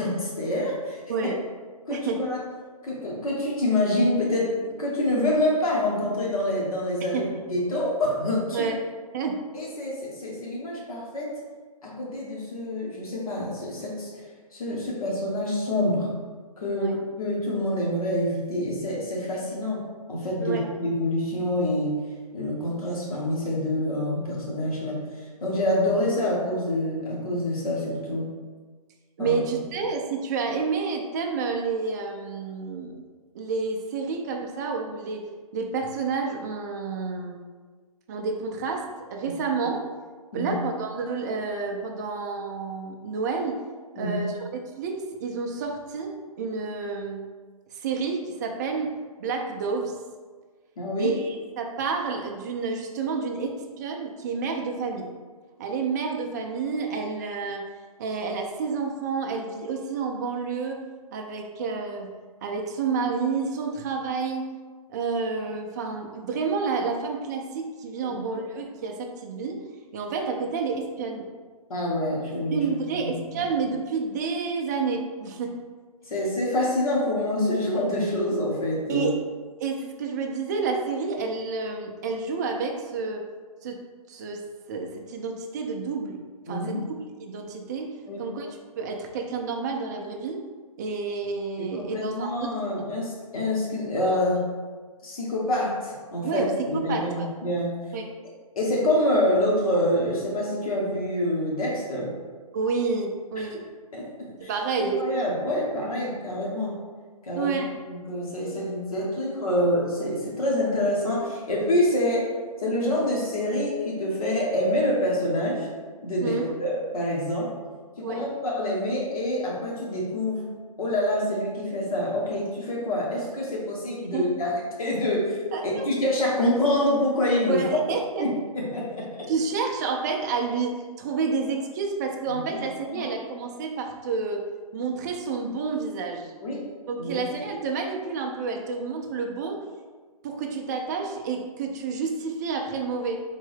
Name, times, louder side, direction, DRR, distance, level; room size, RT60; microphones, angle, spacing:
voice 1, 0.0-1.3 1.9-2.4 2.8-8.7 9.5-11.3 11.8-14.2 14.5-16.1 16.6-19.8 20.1-22.0 22.3-25.1 25.4-28.3 29.2-29.4 40.3-40.6 44.0-44.2 50.8-51.1 68.1-68.2 71.7-72.6 73.0-73.4 76.1-79.1 86.5-86.8 88.1-88.3 91.6-94.5 95.0-97.8 98.5-102.1 103.4-103.5 103.9-104.1 104.4-106.8 107.2-107.6 107.9-112.3 112.6-115.7 116.0-117.5 118.0-120.4 120.8-127.8 128.2-129.3 132.3-132.6 132.9-133.1 136.4-136.7 137.0-137.2, left 1 dB, 65° left, -3 dB, 1.3 m, -26 dB
voice 2, 1.9-2.2 7.1-7.4 8.5-8.7 9.1-9.4 16.8-17.0 20.4-20.6 29.2-33.0 33.3-35.3 35.5-37.4 38.1-39.8 40.3-43.6 43.9-44.5 44.8-47.2 47.7-48.9 49.2-49.9 51.0-55.1 55.6-57.7 58.0-60.8 61.1-62.1 62.4-64.4 64.9-69.6 69.9-71.3 72.5-75.6 78.9-79.1 79.6-83.3 83.6-83.8 84.1-84.4 84.7-86.2 86.5-86.8 87.2-87.9 88.2-88.5 88.8-90.4 90.8-92.5 96.2-97.3 97.9-98.1 102.5-103.6 104.4-105.2 107.4-107.8 116.2-116.5 118.0-118.2 124.1-124.3 125.5-125.8 127.5-128.3 129.3-134.5 134.7-136.3 136.9-139.6 140.2-143.2, right 4 dB, 30° right, 2 dB, 0.3 m, -29 dB
3.6 x 2.6 x 3.3 m, 1.4 s
figure-of-eight pair, 135°, 19 cm